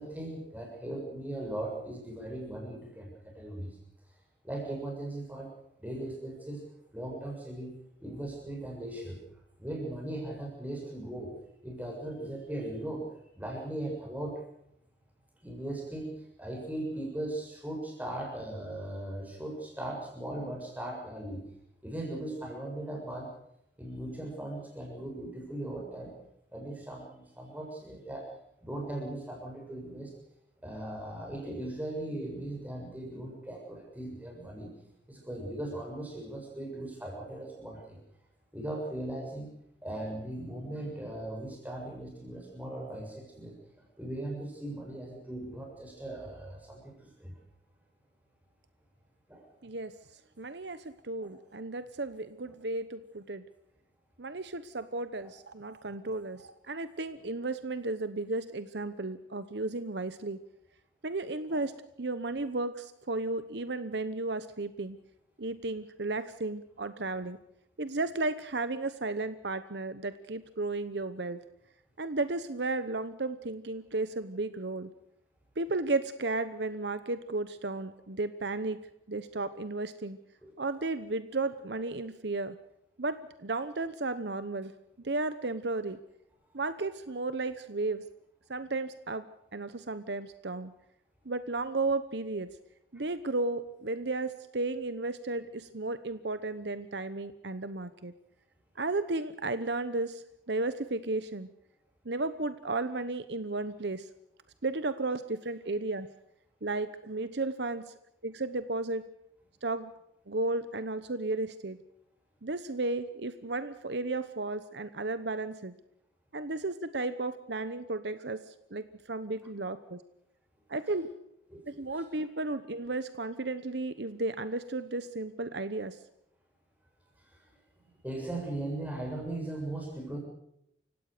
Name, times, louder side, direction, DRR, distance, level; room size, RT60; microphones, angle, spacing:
voice 1, 0.0-3.8 4.4-5.5 5.8-7.7 8.0-9.2 9.6-11.4 11.6-14.4 15.4-21.5 21.8-23.3 23.8-26.1 26.5-28.3 28.6-30.1 30.6-34.7 35.1-38.0 38.5-39.5 39.8-47.4 49.3-49.4 51.2-51.3 55.2-55.3 61.5-61.6 80.4-80.5 93.0-93.1 121.5-121.6 127.3-127.4 127.8-130.2, right 1 dB, 10° right, -1 dB, 7.1 m, -38 dB
voice 2, 49.6-49.9 50.4-53.4 54.2-60.4 61.0-61.7 62.0-65.0 65.4-67.4 67.8-71.4 72.0-74.9 75.6-78.8 79.1-80.2 80.6-82.6 83.0-84.7 85.0-86.0 86.5-88.0 88.5-89.3 89.5-90.7 91.2-92.5 92.9-98.1 98.8-101.5 102.0-104.1 104.6-106.1 106.6-107.9 108.2-109.0 109.6-109.9 110.3-111.8 112.4-115.7 116.3-120.0 120.7-121.1 121.7-126.0, right 2 dB, 65° right, 12 dB, 1.0 m, -34 dB
29.0 x 16.5 x 6.7 m, 0.77 s
head